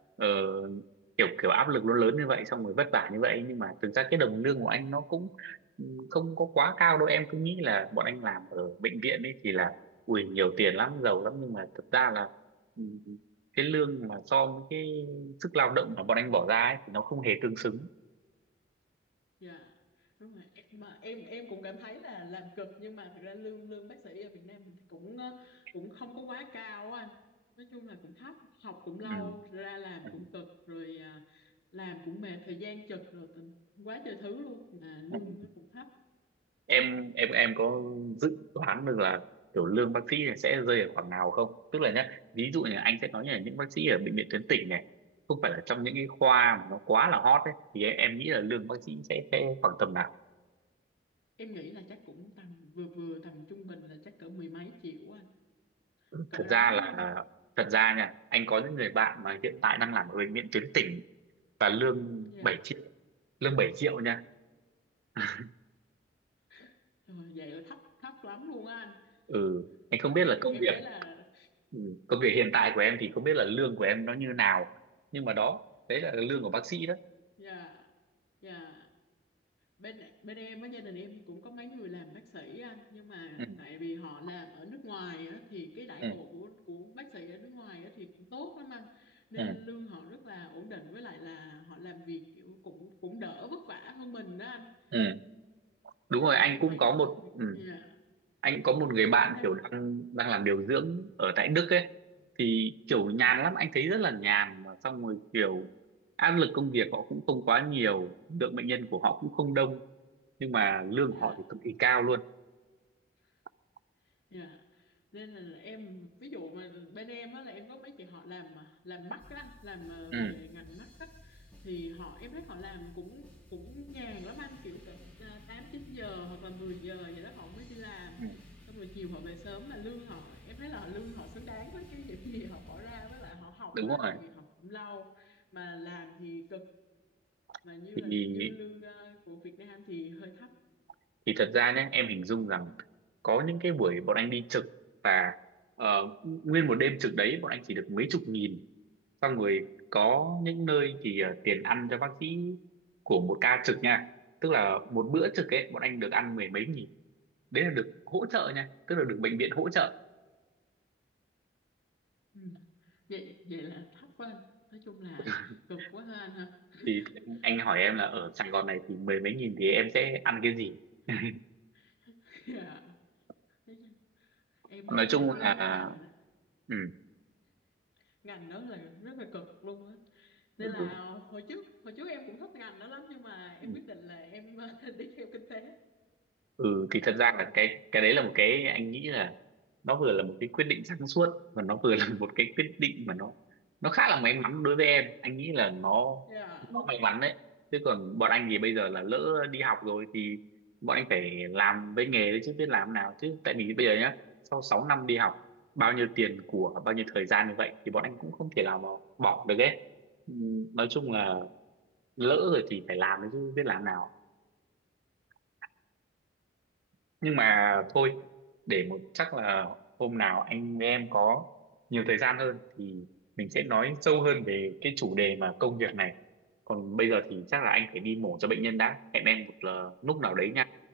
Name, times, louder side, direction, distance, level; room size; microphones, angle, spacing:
voice 1, 0.2-0.8 1.2-9.8 10.1-12.3 12.8-13.2 13.6-17.9 29.0-29.2 35.1-35.3 36.7-39.2 39.5-44.8 45.3-50.1 56.1-57.2 57.6-61.0 61.6-62.8 63.4-64.3 65.2-65.5 69.3-69.7 69.9-70.8 71.7-74.7 75.1-75.6 75.9-77.0 86.0-86.2 89.4-89.6 94.9-95.2 96.1-97.6 98.4-101.9 102.4-105.7 106.2-109.8 110.4-112.3 120.1-120.4 128.2-128.3 133.7-134.2 138.0-138.5 141.3-142.7 143.2-144.7 145.0-145.4 145.8-148.6 149.2-152.6 153.1-154.1 154.4-156.9 157.5-159.9 165.3-165.6 166.9-170.8 171.1-171.4 174.9-175.9 176.7-176.9 180.6-180.9 183.6-183.8 186.6-189.4 189.8-193.3 193.8-196.2 196.7-197.4 197.7-200.4 200.8-204.2 204.5-205.4 205.8-209.8 210.3-211.5 212.2-214.1 217.2-218.3 218.7-221.5 221.9-223.1 223.4-226.1 226.7-230.6, right 6 dB, 60° right, 0.4 m, -29 dB
voice 2, 19.4-27.1 27.6-35.9 51.4-55.3 56.0-57.1 62.3-62.6 66.5-66.8 67.0-69.2 70.0-71.5 77.4-77.9 78.4-78.9 79.8-94.9 96.1-98.0 99.2-99.5 111.1-111.4 114.3-123.3 123.5-136.6 137.6-140.5 162.3-164.4 164.7-167.5 171.7-172.9 173.7-176.1 178.0-185.7 186.9-187.6 196.3-196.8 211.2-211.4, left 2 dB, 65° left, 0.9 m, -45 dB
sound 1, 119.2-133.3, left 1 dB, 10° left, 2.8 m, -53 dB
21.5 x 13.0 x 5.1 m
head